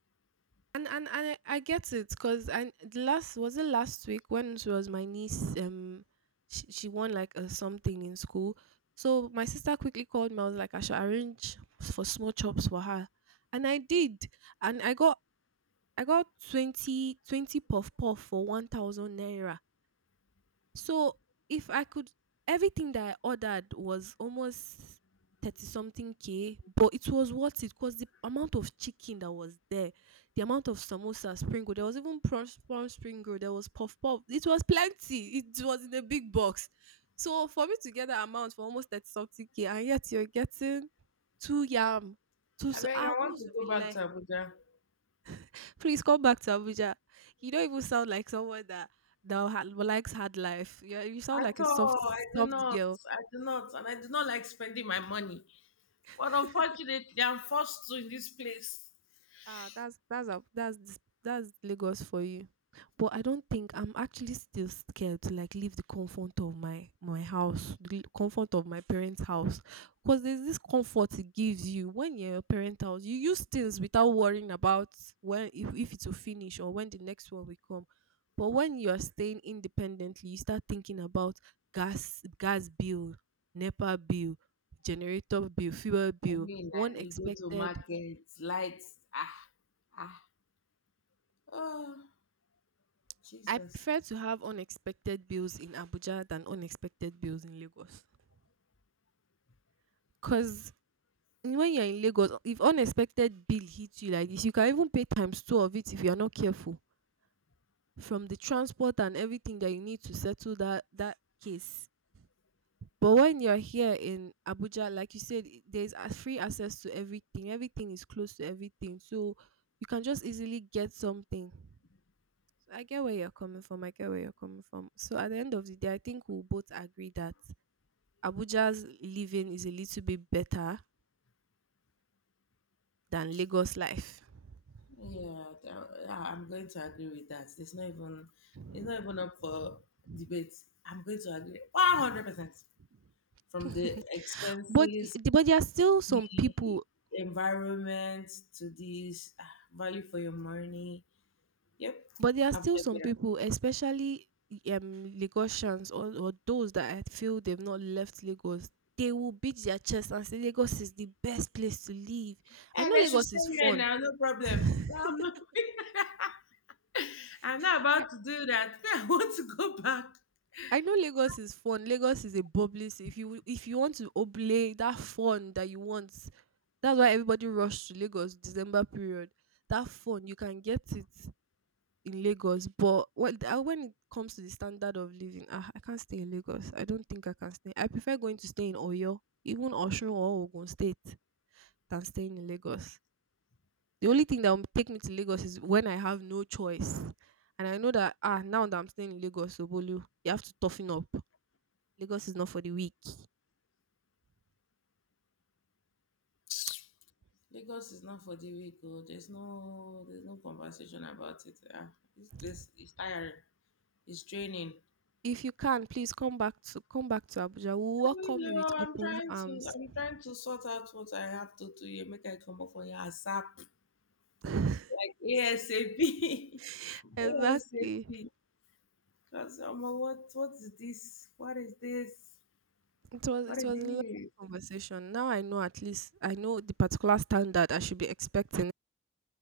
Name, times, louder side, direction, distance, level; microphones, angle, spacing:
voice 1, 0.7-6.0 6.5-8.5 9.0-13.1 13.5-14.2 14.4-15.2 16.0-19.6 20.7-21.1 21.5-22.1 22.5-24.9 25.4-29.9 30.4-36.7 37.2-40.9 41.4-42.1 42.6-43.4 43.7-43.9 45.3-46.9 47.4-48.9 49.2-51.5 51.8-51.9 52.3-53.0 56.1-56.2 59.5-61.0 61.2-62.5 62.8-74.9 75.2-77.8 78.4-81.3 81.7-83.2 83.5-84.4 84.8-86.5 86.7-87.7 93.5-94.7 95.1-96.7 97.0-98.0 100.2-100.6 101.4-106.8 108.0-111.1 111.4-111.6 113.0-119.3 119.9-121.5 122.7-127.3 128.2-130.8 133.1-134.2 138.6-138.9 140.1-140.2 143.6-143.8 144.3-146.8 152.2-154.2 154.5-158.7 159.0-163.2 163.6-163.8 164.5-164.9 170.7-176.1 176.8-179.3 179.7-181.3 182.1-189.2 189.4-191.2 191.9-192.9 194.0-197.1 197.6-201.2 202.0-203.2 212.3-212.5 215.2-218.6 218.9-219.6 224.4-224.9 226.8-228.0 233.1-234.0 234.4-238.7, right 6 dB, 80° right, 0.4 m, -32 dB
voice 2, 42.7-44.6 51.3-55.4 56.2-58.8 59.3-59.8 86.3-89.5 89.9-90.2 91.5-92.1 93.2-93.7 135.0-138.3 138.7-139.8 140.1-140.6 140.8-142.5 143.5-145.1 146.1-146.4 146.7-146.8 147.1-151.0 151.8-152.1 152.5-153.1 162.7-166.4 166.9-170.1 170.5-170.7 171.3-171.4 206.5-206.9 207.5-211.9 212.2-213.4 214.1-214.8 218.0-223.7 224.9-228.3 229.3-231.0 231.4-232.2 233.5-234.3, left 4 dB, 75° left, 1.3 m, -35 dB
head